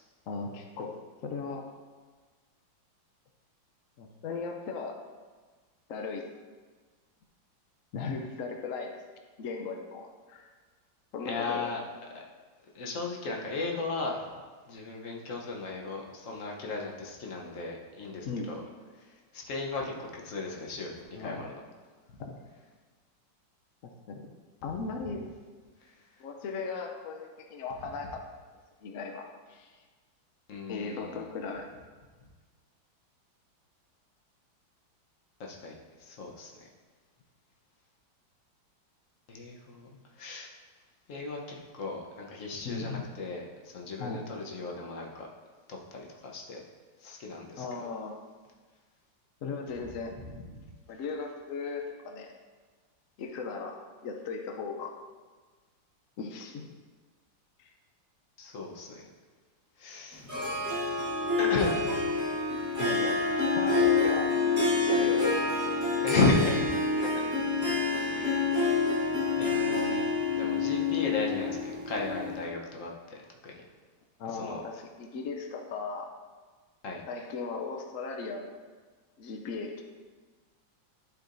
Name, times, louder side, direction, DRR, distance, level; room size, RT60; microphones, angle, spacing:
voice 1, 0.3-0.9 1.2-1.6 4.0-5.0 5.9-6.3 7.9-9.0 9.4-10.5 11.1-11.7 18.3-18.6 21.1-21.4 22.2-22.4 23.8-24.3 24.6-25.2 26.2-28.2 28.8-29.8 30.7-31.7 42.6-43.0 44.0-44.3 47.6-48.2 49.4-50.1 50.9-52.3 53.2-54.9 56.2-56.7 57.6-57.7 62.8-64.3 64.9-65.3 66.3-66.5 67.0-67.8 74.2-76.1 77.1-78.6 79.2-79.8, left 4 dB, 85° left, 3 dB, 0.7 m, -37 dB
voice 2, 11.3-11.8 12.1-12.2 12.7-14.2 14.7-18.6 19.3-21.6 30.5-31.2 35.4-36.7 39.3-39.9 40.2-40.5 41.1-43.4 43.7-45.3 45.7-46.6 47.0-47.9 58.4-59.0 59.8-60.6 61.4-62.1 66.0-66.7 68.1-68.5 69.4-73.2 73.4-73.6 74.4-74.6 76.8-77.0, left 3 dB, 50° left, -1 dB, 1.0 m, -35 dB
Harp, 60.3-72.5, left 3 dB, 15° right, 0.5 m, -27 dB
11.5 x 4.7 x 2.6 m, 1.4 s
omnidirectional pair, 2.2 m